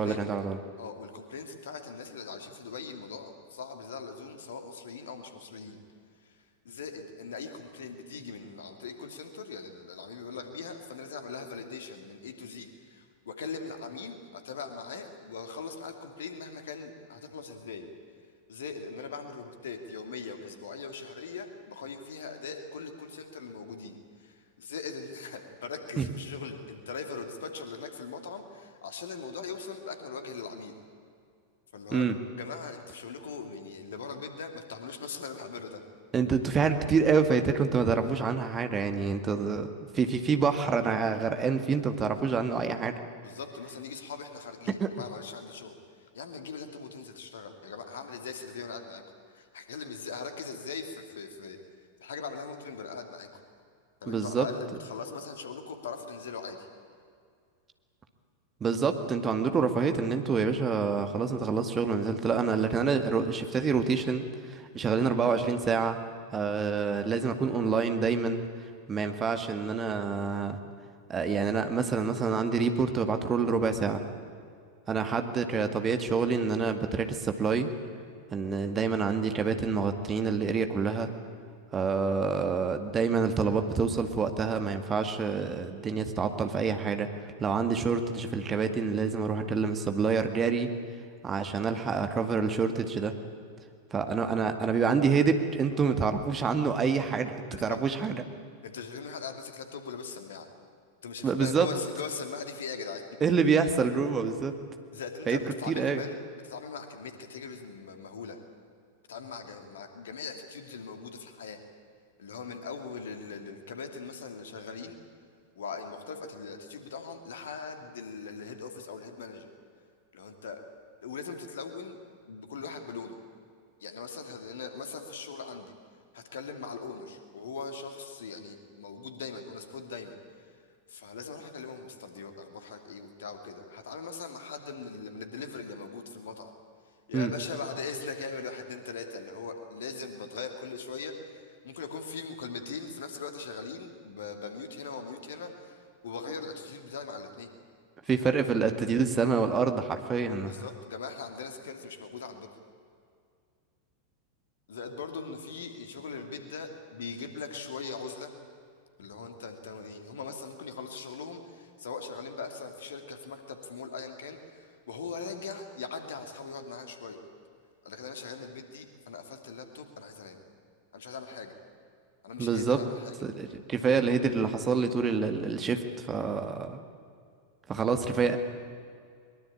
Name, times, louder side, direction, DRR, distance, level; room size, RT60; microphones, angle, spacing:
voice 1, 0.0-0.6 26.0-26.1 31.9-32.1 36.1-39.7 39.9-42.9 44.8-44.9 54.1-54.5 58.6-66.0 66.3-68.4 68.9-70.6 71.1-74.0 74.9-77.7 78.3-81.1 81.7-87.1 87.4-90.7 91.2-93.1 93.9-98.2 101.2-101.7 103.2-104.5 105.3-105.4 105.7-106.0 137.1-137.3 148.1-150.5 172.4-172.8 173.2-176.8 177.7-178.4, right 5 dB, 20° right, 7 dB, 2.1 m, -27 dB
voice 2, 0.8-5.8 6.2-6.4 6.6-17.9 18.5-30.7 31.7-32.1 32.4-35.8 43.2-49.0 49.3-51.6 52.0-53.4 54.0-56.7 97.5-97.8 98.6-100.5 101.0-103.2 104.9-106.2 106.4-108.4 109.1-111.6 112.2-115.0 115.6-119.5 120.1-120.6 121.0-122.0 122.2-123.2 123.8-125.7 126.1-130.5 130.9-136.5 137.1-147.5 148.1-148.4 150.4-152.5 154.7-158.3 159.0-167.2 167.8-170.4 170.9-171.5 172.2-173.2 173.5-173.6, left 5 dB, 65° left, 7 dB, 2.7 m, -40 dB
23.0 x 22.5 x 8.7 m, 2.2 s
figure-of-eight pair, 90°, 0 cm